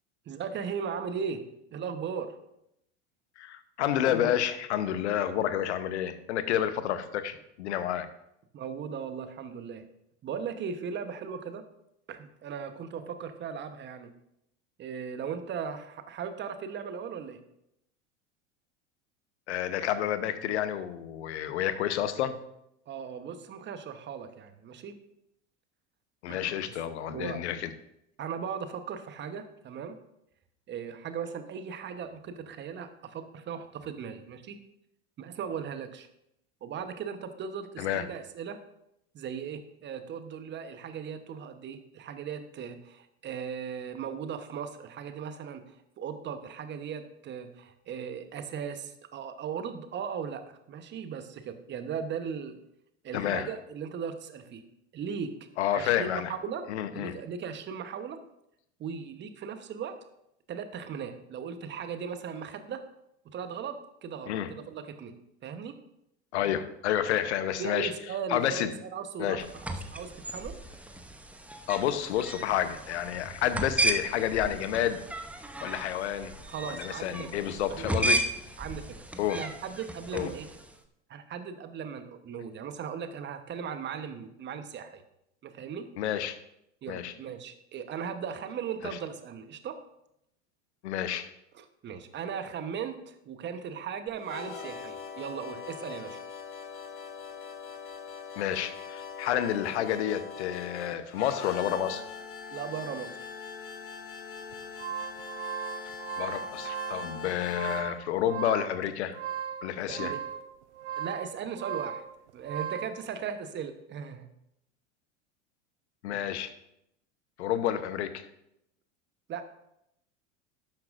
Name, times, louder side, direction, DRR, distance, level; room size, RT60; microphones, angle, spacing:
voice 1, 0.3-1.4 1.7-2.4 8.5-9.8 10.2-11.7 12.1-14.1 14.8-17.4 22.9-25.0 26.3-26.5 27.1-27.4 28.2-29.9 30.7-34.6 35.2-36.1 36.6-38.6 39.1-45.6 46.0-52.6 53.0-54.6 54.9-55.3 55.7-56.6 56.9-58.2 58.8-60.0 60.5-62.8 63.2-65.1 65.4-65.8 67.6-70.6 76.5-77.3 77.7-78.1 78.6-79.0 79.3-80.5 81.1-85.0 85.4-85.9 86.8-89.8 91.5-96.2 102.5-103.2 109.9-110.2 111.0-112.0 112.3-114.3 119.3-119.5, right 7 dB, 30° right, 9 dB, 1.0 m, -37 dB
voice 2, 3.4-8.1 19.5-22.3 26.2-27.7 37.8-38.0 53.1-53.5 55.6-56.3 56.7-57.1 64.3-64.5 66.3-67.9 68.3-68.7 69.2-69.4 71.7-75.0 75.6-76.3 76.6-78.2 79.2-79.4 80.1-80.3 86.0-86.4 86.9-87.1 90.8-91.3 98.4-102.0 106.2-109.2 109.6-110.1 116.0-116.5 117.4-118.3, left 10 dB, 65° left, 12 dB, 0.9 m, -30 dB
sound 1, 69.4-80.7, right 2 dB, 5° right, 0.7 m, -34 dB
sound 2, 94.1-107.8, left 6 dB, 35° left, 2.2 m, -42 dB
sound 3, 104.5-113.0, right 8 dB, 70° right, 0.8 m, -37 dB
12.0 x 8.8 x 2.5 m, 0.79 s
figure-of-eight pair, 80°, 36 cm